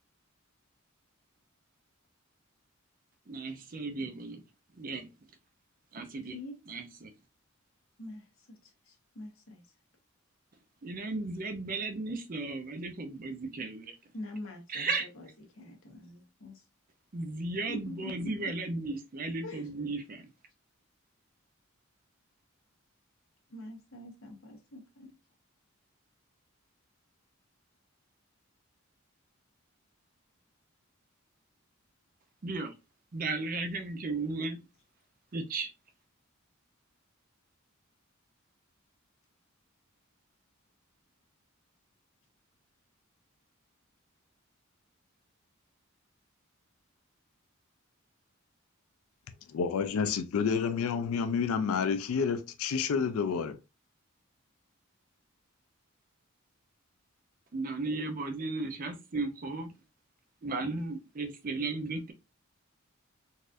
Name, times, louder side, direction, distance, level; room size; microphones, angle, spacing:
voice 1, 3.3-4.4 4.8-5.1 5.9-6.3 6.7-7.1 10.8-14.0 14.7-15.1 17.1-20.3 32.4-32.7 33.1-34.6 35.3-35.7 57.5-59.7 60.4-62.1, right 3 dB, 40° right, 0.5 m, -35 dB
voice 2, 8.0-9.6 14.1-15.3 15.5-16.6 17.7-18.5 19.4-19.7 23.5-25.1, left 1 dB, 70° left, 1.1 m, -45 dB
voice 3, 49.5-53.6, left 6 dB, 85° left, 0.4 m, -29 dB
4.0 x 2.5 x 2.5 m
head